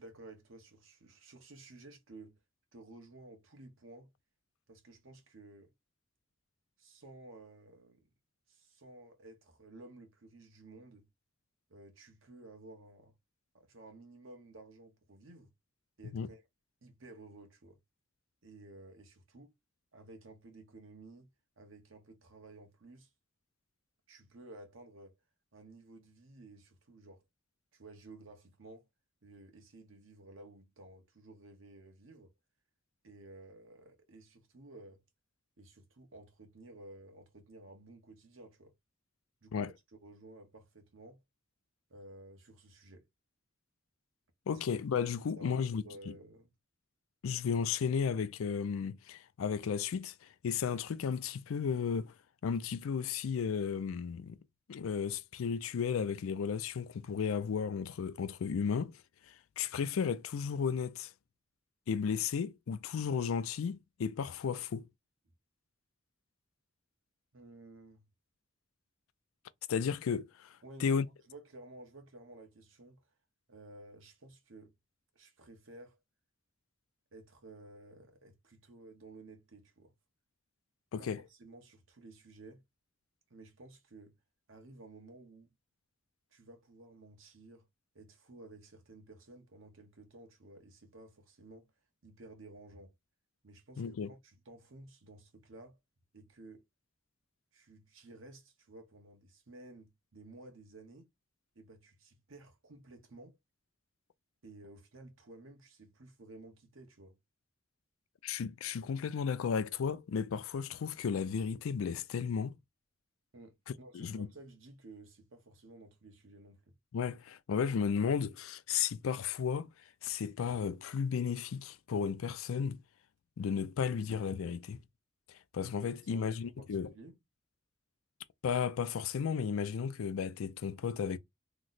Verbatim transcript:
d'accord avec toi sur ce, sur ce sujet. Je te, je te rejoins en tous les points parce que je pense que sans, euh, sans être l'homme le plus riche du monde, euh, tu peux avoir un, un- tu vois, un minimum d'argent pour vivre et être quand Mhm. même hyper heureux, tu vois. Et, euh, et surtout, avec un peu d'économie, avec un peu de travail en plus, tu peux atteindre un niveau de vie et surtout, genre, tu vois, géographiquement, euh, essayer de vivre là où tu as toujours rêvé euh, vivre et, euh, et surtout, euh, et surtout entretenir, euh, entretenir un bon quotidien, tu vois. Du coup, Ouais. ouais, je te rejoins parfaitement euh, sur ce sujet. Ok, Sinon, bah du coup, t'as un moi je autre... vais, euh, je vais enchaîner avec, euh, avec la suite. Et c'est un truc un petit peu, euh, un petit peu aussi euh, euh, spirituel avec les relations qu'on pourrait avoir entre, entre humains. Tu préfères être toujours honnête et blessé ou toujours gentil et parfois faux? hum, C'est-à-dire que ouais, t'es non, je vois, je honnête. vois clairement, je vois clairement la question. Euh, je pense que je préfère être, euh, être plutôt dans l'honnêteté, tu vois. Pas Ok. forcément sur tous les sujets, mais je pense que arrive un moment où tu vas pouvoir mentir, être faux avec certaines personnes pendant quelques temps, tu vois, et c'est pas forcément hyper dérangeant. Mais je pense que quand Ok. tu t'enfonces dans ce truc-là et que tu tu y restes, tu vois, pendant des semaines, des mois, des années, et bah tu t'y perds complètement et euh, au final toi-même tu sais plus vraiment qui t'es, tu vois. Je suis, je suis complètement d'accord avec toi, mais parfois je trouve que la vérité blesse tellement Mm. que Non, c'est je me... pour ça que je dis que c'est pas forcément dans tous les sujets non plus. Ouais, en fait, je me demande si parfois c'est pas euh, plus bénéfique pour une personne de ne pas lui dire la vérité. Parce qu'en fait, C'est un exemple imaginons que, particulier. pas, pas forcément, mais imaginons que bah, t'es ton pote avec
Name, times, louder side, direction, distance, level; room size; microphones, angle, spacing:
voice 1, 0.0-2.4 2.7-4.1 4.7-5.7 6.8-8.1 8.5-11.1 11.7-13.1 13.5-15.5 16.0-16.4 16.8-17.8 18.4-19.5 19.9-21.3 21.6-23.1 24.1-25.2 25.5-27.2 27.7-28.9 29.2-32.3 33.0-35.0 35.6-38.7 39.4-41.2 41.9-43.1 44.5-44.6 45.2-46.5 67.3-68.1 70.6-73.1 73.5-74.7 75.1-76.0 77.1-79.9 81.0-82.6 83.3-84.1 84.5-85.5 86.3-87.7 87.9-91.7 92.0-92.9 93.4-95.8 96.1-96.6 97.5-101.1 101.5-103.4 104.4-107.2 113.3-116.8 126.0-126.3 126.6-127.2, right 2 dB, 80° right, 1.0 m, -54 dB
voice 2, 44.5-46.1 47.2-50.1 50.4-52.1 52.4-54.4 54.7-59.0 59.3-61.1 61.9-64.9 69.7-71.1 80.9-81.2 93.8-94.1 108.2-112.6 113.9-114.3 116.9-119.7 120.0-122.8 123.4-124.8 125.5-126.9 128.4-131.2, left 6 dB, 90° left, 0.4 m, -34 dB
3.0 x 2.1 x 3.8 m
head